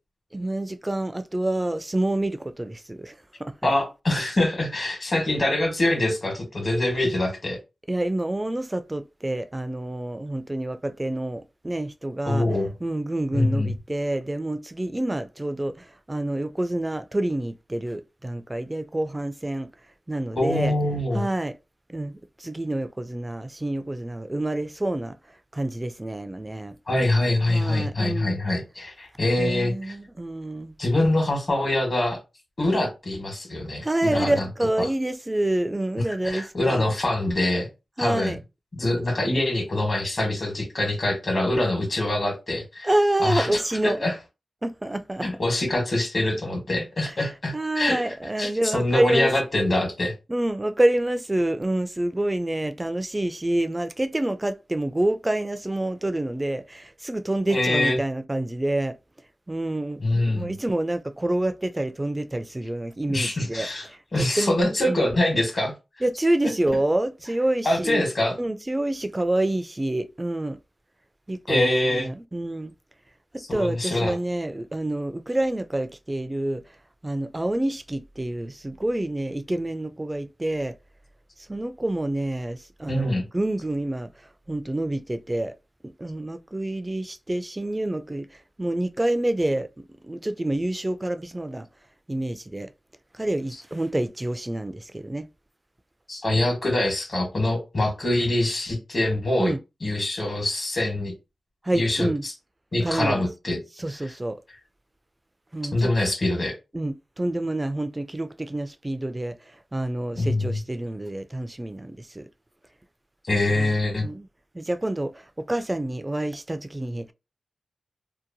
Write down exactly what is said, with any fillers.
今の時間、あとは相撲を見ることです。はい。あ、最近誰が強いんですか？ちょっと全然見えてなくて。いや、今、大野里って、あの、本当に若手のね、人おが、お。うん、ぐんぐん伸びうんうん。て、で、もう次、今、ちょうど、あの、横綱取りに行ってる段階で、後半戦なのおで、お。はい、うん、次の横綱、新横綱が生まれそうな感じですね、今ね。はいはいはいははい、いはいはいうん。はい。えねえ、うん。ー、自分の母親が、裏って言いますよね。はい、裏なんとか。裏かわいいです。うん、裏大好裏のき。ファンで、多はい。分、ず、なんか家にこの前久々実家に帰ったら、裏の内輪があって、あああ、推しの。推し活してると思って、はい。あ、でもわそんな盛り上がかります。ってんだって。うん、わかります。うん、すごいね、楽しいし、負けても勝っても豪快な相撲を取るので、すぐ飛んでっちゃうみたえいな感じで、うん、ー、うもういん。つもなんか転がってたり飛んでったりするようなイメージで、とってもか、そんな強くうん。はないんですか？いや、強いですよ。強いあ、強いでし、すか？うん、強いし、可愛いし、うん、いい子ですね。えうん。あー、とはそう、知ら私はない。ね、うあの、ウクライナから来ている、あの、青錦っていうすごいね、イケメンの子がいて、その子もね、あの、うん。ぐんぐん今、ほんと伸びてて、うん、幕入りして新入幕、もうにかいめで、ちょっと今優勝からびそうなイメージで、彼はい本当は一押しなんですけどね。最悪ないですか？この幕入りしてもううん。優勝戦に、はい、う優勝ん。に絡絡んでます。むって、そうそうそう。うん、ちょっとんでもないスピードで。うん、とんでもない、本当に記録的なスピードで、あの、成長しうん。ているので楽しみなんです。はい。うえん。じゃあ今度、お母さんにお会いした時に、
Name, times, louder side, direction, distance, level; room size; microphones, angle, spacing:
voice 1, 0.3-3.7 7.9-12.4 12.8-19.7 20.1-20.7 21.1-21.5 21.9-25.2 25.5-26.8 27.5-28.4 29.4-30.7 33.8-36.8 38.0-38.4 42.8-44.0 44.6-45.3 47.2-49.3 50.3-59.0 59.5-64.0 64.4-64.6 64.9-65.0 66.0-68.0 68.4-70.6 71.3-72.7 73.5-76.6 77.0-80.7 81.5-84.1 84.5-85.5 86.0-88.3 88.6-91.7 92.1-92.7 93.1-95.2 99.4-99.6 101.6-102.2 102.8-103.3 103.8-104.4 105.5-105.9 106.7-109.3 109.7-112.3 113.5-113.7 114.0-114.3 114.5-117.1, right 1 dB, 25° right, 0.4 m, -27 dB
voice 2, 3.6-7.6 12.3-12.7 13.3-13.7 20.4-21.2 26.9-29.9 30.8-32.2 32.6-34.5 34.8-34.9 36.2-37.7 38.0-38.4 38.7-42.9 43.2-44.1 45.2-48.0 48.4-50.1 57.5-58.0 60.0-60.5 63.1-65.7 67.6-68.3 71.5-72.1 73.4-74.1 82.9-83.2 96.1-99.5 99.8-101.1 101.7-102.3 102.7-103.6 105.7-106.5 110.2-110.6 113.2-114.1, left 1 dB, 55° left, 1.3 m, -24 dB
2.8 x 2.1 x 2.6 m
cardioid pair, 40°, 0 cm